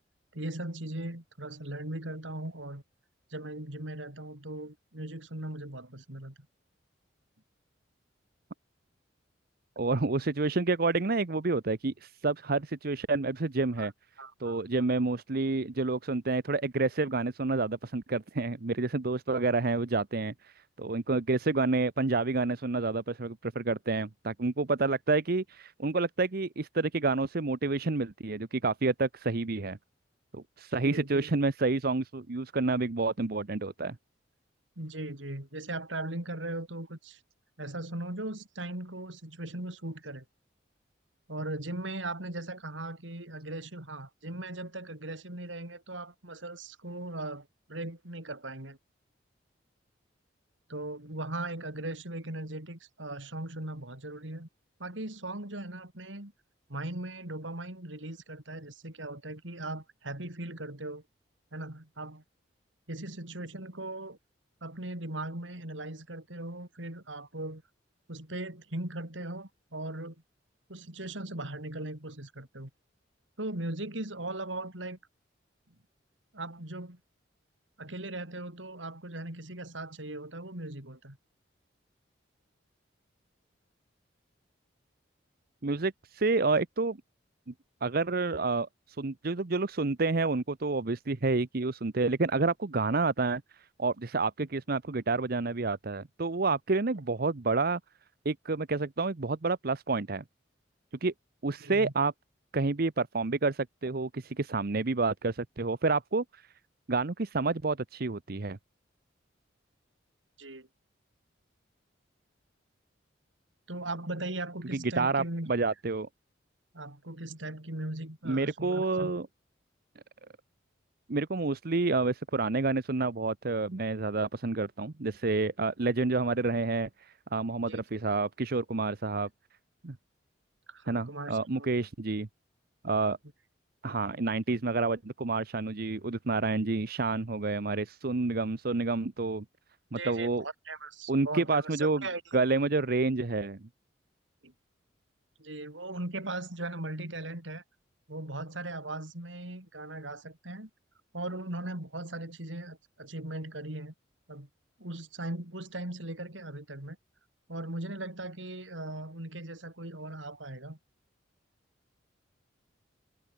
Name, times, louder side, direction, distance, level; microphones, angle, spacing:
voice 1, 0.3-2.8 3.3-6.4 13.8-13.9 14.2-14.6 30.8-31.3 34.8-37.2 37.6-40.2 41.3-48.8 50.7-54.5 54.8-56.3 56.7-61.0 61.5-62.2 62.9-64.2 64.6-67.6 68.1-70.1 70.7-72.7 73.4-75.0 76.3-77.0 77.8-81.2 101.6-101.9 110.4-110.7 113.7-115.5 116.7-119.1 127.7-128.0 130.7-131.7 139.9-142.2 144.4-144.5 145.4-147.6 148.1-150.7 151.1-153.9 154.3-154.5 154.8-157.0 157.5-160.8, right 2 dB, 85° right, 4.5 m, -38 dB
voice 2, 9.8-13.9 14.4-29.8 30.3-34.0 85.6-87.0 87.8-88.7 89.0-93.4 93.8-97.8 98.2-100.2 101.0-101.1 101.4-102.1 102.5-106.5 106.9-108.6 114.7-116.1 118.2-119.3 121.1-129.3 129.8-130.0 130.9-132.3 132.8-133.2 133.8-139.4 139.9-140.4 141.1-142.1 142.3-143.6, right 3 dB, 55° right, 0.8 m, -29 dB
head